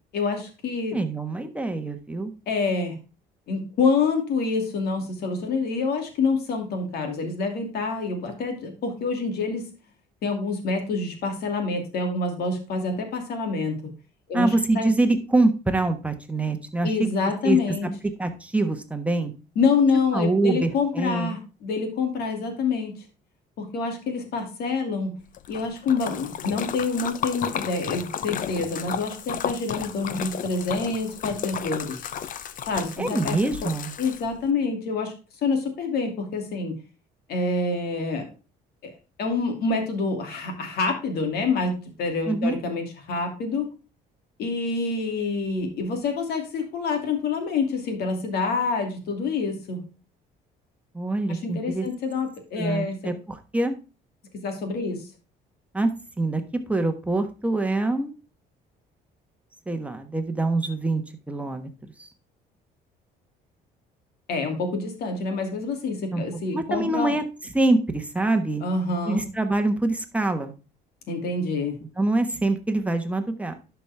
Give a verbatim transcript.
Eu acho que É, é uma ideia, viu. é, enquanto isso não se soluciona e eu acho que não são tão caros, eles devem estar eu até porque hoje em dia eles têm alguns métodos de parcelamento, tem algumas lojas que fazem até parcelamento. Eu Ah, acho que você diz sai ele comprar um patinete, né, eu achei que fosse esses Exatamente. aplicativos também, Não, tipo não, a é dele Uber tem. comprar, dele comprar, exatamente. Porque eu acho que eles parcelam e eu acho que um va não tenho não tenho muita ideia certeza, mas eu acho que deve estar girando em torno de uns trezentos, quatrocentos euros. Claro, se É você gasta só mesmo? exatamente, eu acho que funciona super bem, porque assim, eh, é é um um método ra rápido, né, mais teo Uhum. teoricamente rápido, e e você consegue circular tranquilamente, assim, pela cidade, tudo isso. Olha, Acho que interessante você dar uma pe eh, interessante. É você porque pesquisar sobre isso. assim, daqui para o aeroporto é sei lá, deve dar uns vinte quilômetros. É, um pouco distante, né, mas mesmo assim, você É um pe pouco se mas também não compra é sempre, sabe. Eles Aham. trabalham por escala. Entendi. Então não é sempre que ele vai de madrugada.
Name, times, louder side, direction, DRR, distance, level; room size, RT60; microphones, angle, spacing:
voice 1, 0.1-1.0 2.5-3.0 3.5-9.7 10.2-13.9 14.3-14.9 16.8-17.9 19.6-22.9 23.6-25.2 25.5-32.0 32.7-33.7 34.0-35.1 35.4-36.7 37.3-38.3 38.8-38.9 39.2-43.7 44.4-49.9 51.3-53.1 54.3-55.1 64.3-67.2 68.6-69.2 71.1-71.8, left 4 dB, 70° left, 5 dB, 2.7 m, -27 dB
voice 2, 0.9-2.3 14.3-17.1 17.4-17.6 18.2-19.3 20.1-21.4 33.0-33.9 42.3-42.6 50.9-51.9 52.6-53.8 55.7-55.9 56.2-56.4 56.7-58.1 59.7-62.1 66.1-66.2 66.5-67.2 67.5-68.6 69.1-70.5 72.0-73.5, right 2 dB, 10° right, 6 dB, 1.3 m, -25 dB
Splash splatter, 25.3-34.5, left 9 dB, 50° left, 0.7 m, -33 dB
11.5 x 5.8 x 3.5 m, 0.33 s
cardioid pair, 110°, 17 cm